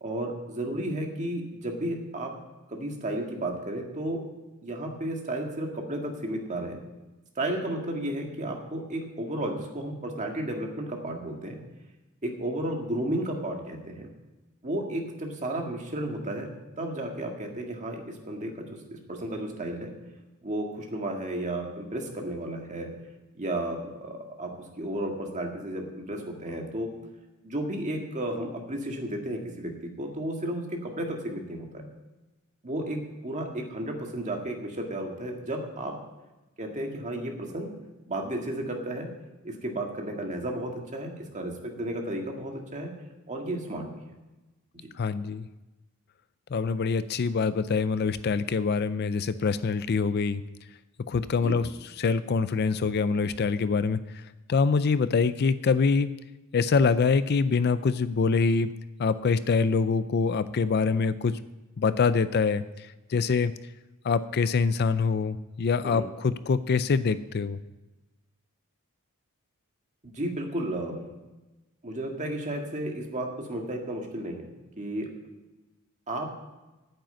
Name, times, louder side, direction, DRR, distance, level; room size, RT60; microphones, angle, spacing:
voice 1, 0.0-2.3 2.7-4.2 4.6-6.9 7.4-11.6 12.2-14.1 14.6-16.5 16.8-19.9 20.4-22.9 23.3-26.9 27.4-31.9 32.6-36.0 36.6-37.7 38.1-39.1 39.4-42.9 43.3-43.9 44.7-44.9 51.4-51.5 65.8-66.1 70.0-71.1 71.8-74.5 74.8-75.1 76.1-76.3, right 1 dB, 35° right, 2 dB, 1.8 m, -33 dB
voice 2, 45.0-45.5 46.5-50.4 51.1-51.7 52.0-54.2 54.5-56.1 56.5-58.7 59.0-61.4 61.8-63.5 64.0-67.6, left 5 dB, 45° left, 14 dB, 0.4 m, -25 dB
9.2 x 7.6 x 9.0 m, 1.1 s
head